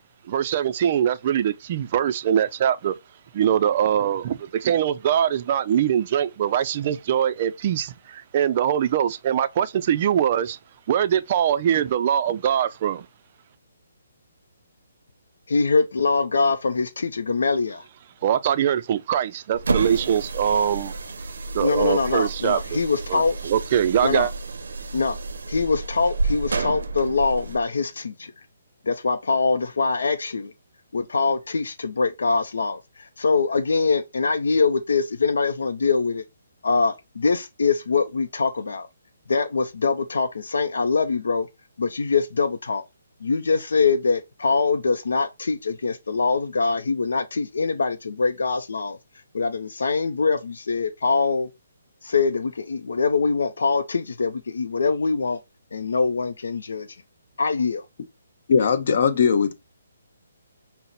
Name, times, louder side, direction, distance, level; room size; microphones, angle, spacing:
voice 1, 0.3-2.9 3.3-10.6 10.9-13.0 18.2-20.9 21.5-22.8 23.1-24.3, right 9 dB, 30° right, 0.3 m, -22 dB
voice 2, 15.5-17.9 21.6-23.4 24.0-24.3 24.9-25.2 25.5-28.3 28.8-30.5 30.9-36.2 36.6-38.9 39.3-41.5 41.8-42.8 43.2-49.0 49.3-51.5 52.0-55.4 55.7-56.9 57.4-57.8, left 4 dB, 80° left, 0.5 m, -23 dB
sound 1, 19.5-27.6, right 3 dB, 80° right, 0.5 m, -30 dB
voice 3, 58.5-59.5, left 6 dB, 50° left, 0.8 m, -19 dB
5.7 x 2.0 x 3.9 m
hypercardioid pair, 170°, 0 cm